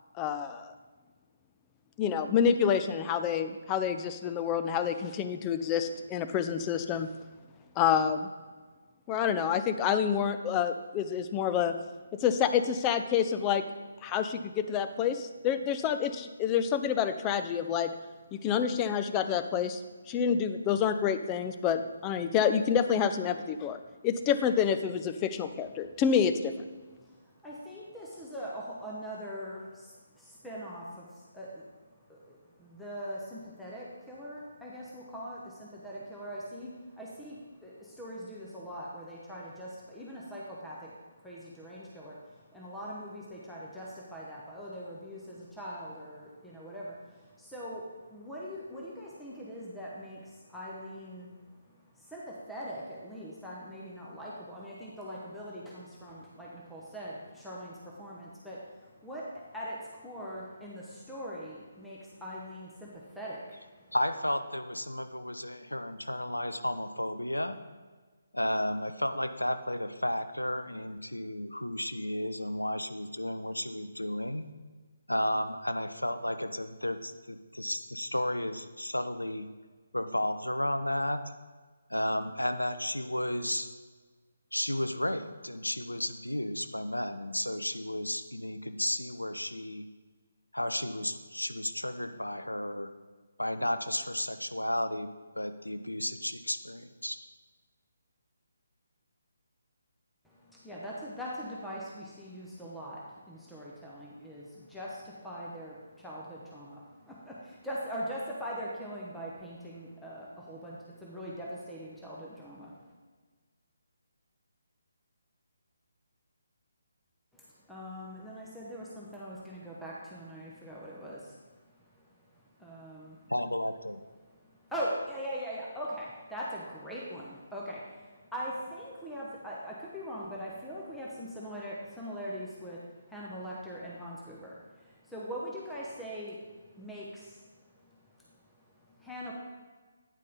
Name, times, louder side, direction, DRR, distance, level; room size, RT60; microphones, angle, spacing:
voice 1, 0.2-0.7 2.0-7.1 7.8-8.3 9.1-11.7 12.2-13.6 14.0-17.9 18.3-19.8 20.1-26.5, left 8 dB, 20° left, 8 dB, 0.4 m, -28 dB
voice 2, 27.0-63.9 100.2-112.9 117.3-123.3 124.6-139.3, equal, 5° left, -6 dB, 0.9 m, -42 dB
voice 3, 63.9-67.6 68.3-74.5 75.1-79.5 79.9-81.2 81.9-83.7 84.5-89.8 90.5-92.9 93.4-97.2 123.3-124.0, left 1 dB, 85° left, 9 dB, 0.5 m, -33 dB
9.2 x 5.3 x 4.0 m, 1.4 s
figure-of-eight pair, 145°, 0 cm